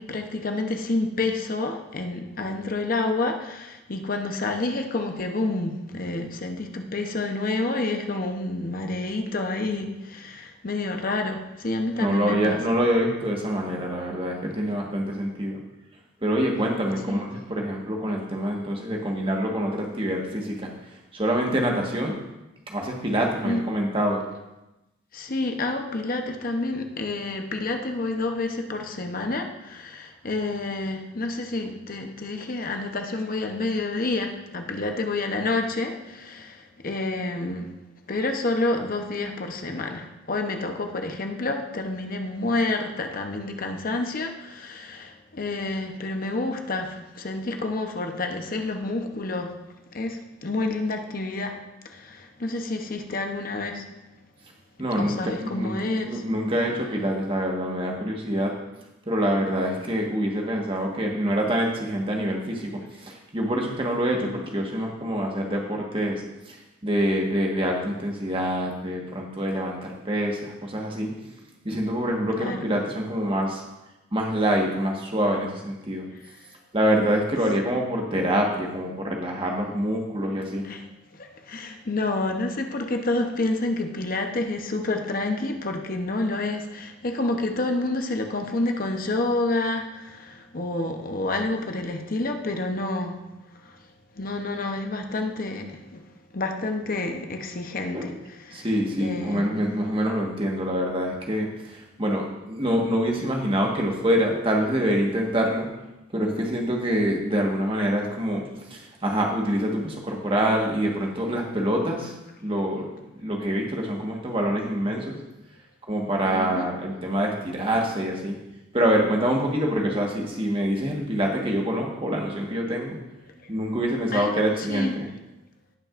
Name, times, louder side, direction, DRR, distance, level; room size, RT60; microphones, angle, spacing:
voice 1, 0.0-12.6 17.1-17.3 23.4-23.6 25.1-36.6 36.8-37.7 38.1-49.5 49.9-51.6 51.9-53.8 55.0-56.2 72.4-72.6 80.4-80.8 81.5-93.2 94.2-96.0 96.3-98.1 98.5-98.7 99.0-99.5 116.2-116.7 124.1-124.4 124.7-124.9, left 2 dB, 45° left, 4 dB, 0.9 m, -29 dB
voice 2, 11.9-15.6 16.2-20.7 21.1-22.2 22.7-24.2 54.8-55.7 56.0-58.5 59.1-71.1 71.6-73.6 74.1-76.1 76.7-80.6 97.9-98.1 98.5-105.7 106.1-112.1 112.4-112.9 113.2-115.2 115.9-118.3 118.7-123.0 123.5-125.1, equal, 25° right, 0 dB, 1.4 m, -26 dB
18.0 x 6.0 x 2.5 m, 0.97 s
head